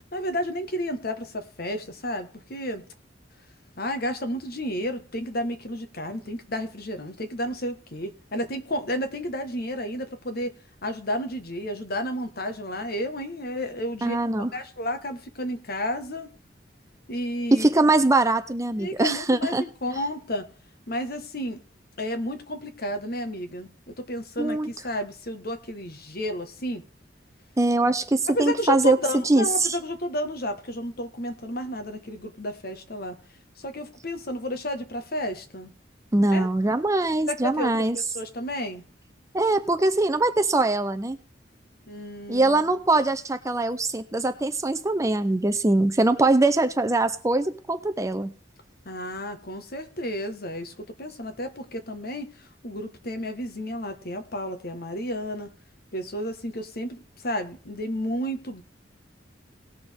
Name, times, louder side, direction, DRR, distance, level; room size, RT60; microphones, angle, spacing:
voice 1, 0.1-2.8 3.8-10.5 10.8-14.2 14.5-16.3 17.1-17.7 18.8-20.4 20.9-21.6 22.0-26.8 28.3-33.2 33.6-35.7 36.3-36.5 37.3-38.8 41.9-42.7 48.8-55.5 55.9-58.6, left 1 dB, 55° left, 8 dB, 1.4 m, -32 dB
voice 2, 14.0-14.5 17.5-19.6 24.4-24.7 27.6-29.0 29.3-29.8 36.1-38.0 39.3-41.2 42.3-48.3, right 2 dB, 15° right, 9 dB, 0.6 m, -22 dB
18.5 x 6.5 x 3.5 m, 0.40 s
head